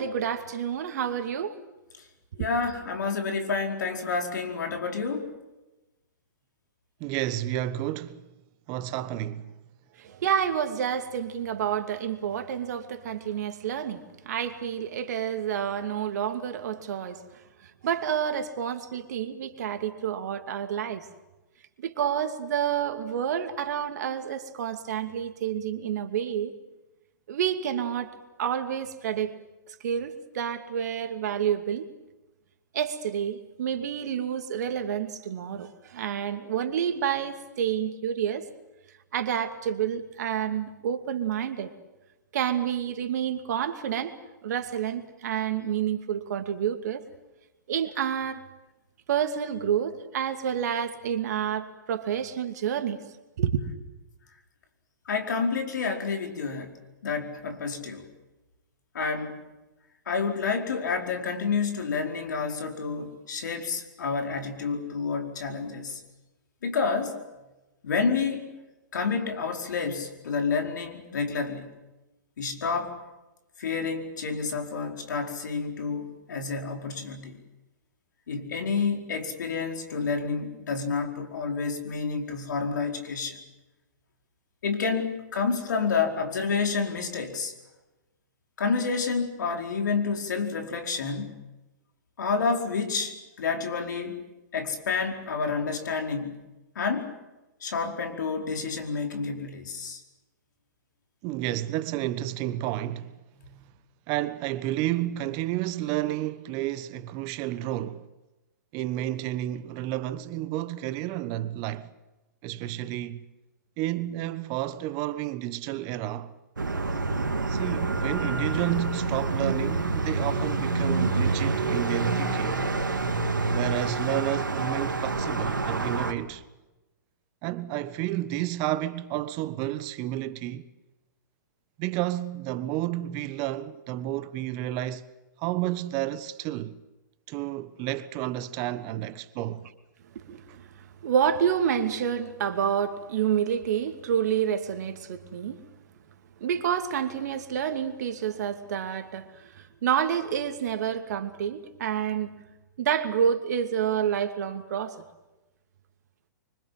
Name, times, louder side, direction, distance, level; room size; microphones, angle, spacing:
voice 1, 0.0-1.6 2.3-2.5 10.0-17.2 17.6-21.1 21.8-26.5 27.3-28.1 28.4-29.3 29.8-31.9 32.7-38.5 39.1-41.7 42.3-44.1 44.4-47.0 47.7-48.4 49.1-53.0 53.4-53.6 140.1-145.6 146.4-152.3 152.8-155.0, right 8 dB, 60° right, 2.6 m, -29 dB
voice 2, 2.4-5.3 55.1-56.7 57.0-58.1 58.9-59.4 60.1-66.0 66.6-67.2 67.8-68.5 68.9-71.7 72.4-73.0 73.6-77.4 78.3-83.4 84.6-87.5 88.6-91.4 92.2-94.2 94.5-96.3 96.7-97.1 97.6-100.0 103.4-103.6, left 5 dB, 70° left, 4.8 m, -29 dB
voice 3, 7.0-8.3 8.7-9.5 101.2-103.1 104.1-108.1 108.7-111.9 112.4-113.2 113.8-116.3 117.5-122.6 123.5-126.4 127.4-130.7 131.8-135.1 135.4-136.8 137.3-139.7, right 14 dB, 35° right, 1.2 m, -31 dB
sound 1, 116.6-126.1, right 3 dB, 90° right, 2.4 m, -27 dB
26.0 x 24.5 x 7.8 m
hypercardioid pair, 120°, 10 cm